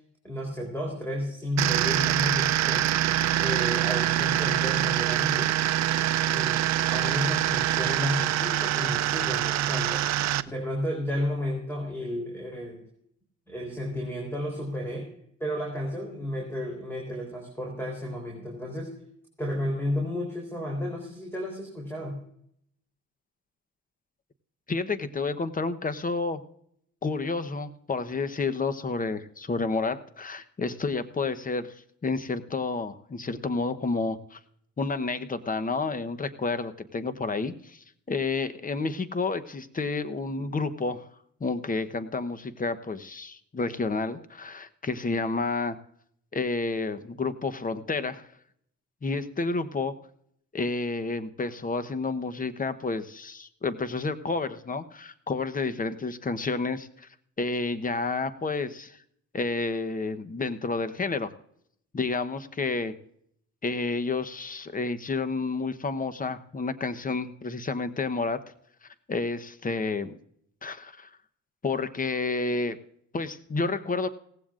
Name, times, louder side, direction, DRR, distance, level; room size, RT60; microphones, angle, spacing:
voice 1, 0.2-2.9 3.4-5.5 6.3-10.1 10.4-12.8 13.5-15.1 15.4-18.9 19.4-22.2, left 1 dB, 10° left, 1 dB, 4.0 m, -32 dB
sound 1, 1.6-10.4, right 13 dB, 65° right, 0.5 m, -25 dB
voice 2, 24.7-26.4 27.0-31.7 32.0-34.4 34.8-41.0 41.4-45.8 46.3-48.3 49.0-49.9 50.5-57.1 57.4-59.0 59.3-61.3 61.9-62.9 63.6-68.4 68.8-70.1 70.6-71.1 71.6-72.8 73.1-74.1, left 3 dB, 25° left, 12 dB, 1.0 m, -30 dB
17.5 x 15.5 x 2.5 m, 0.70 s
cardioid pair, 90°, 30 cm